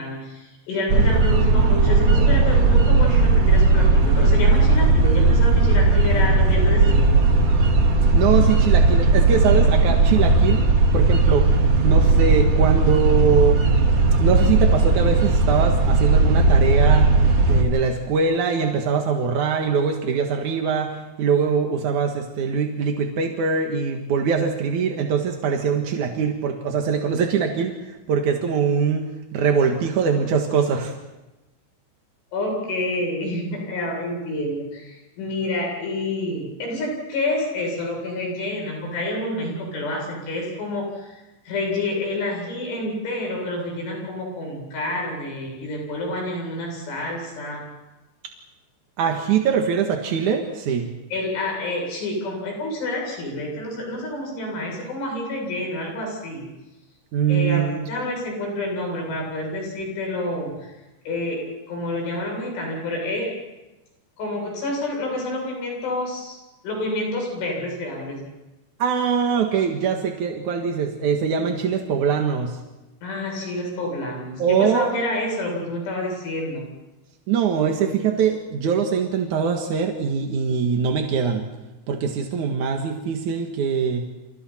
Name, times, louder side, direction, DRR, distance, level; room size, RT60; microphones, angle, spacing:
voice 1, 0.0-7.2 32.3-47.6 51.1-56.4 57.3-60.7 61.1-63.3 64.2-66.4 66.6-68.2 73.0-76.7, left 1 dB, 70° left, 0 dB, 10.0 m, -28 dB
sound 1, 0.9-17.6, right 3 dB, 45° right, 2.3 m, -17 dB
voice 2, 8.1-10.6 10.9-11.5 11.8-13.6 14.2-17.1 17.5-30.9 49.0-50.9 57.1-57.8 68.8-72.6 74.4-74.9 77.3-81.4 81.9-84.0, right 6 dB, 60° right, 3 dB, 2.1 m, -22 dB
29.5 x 28.5 x 4.4 m, 1.0 s
omnidirectional pair, 5.6 m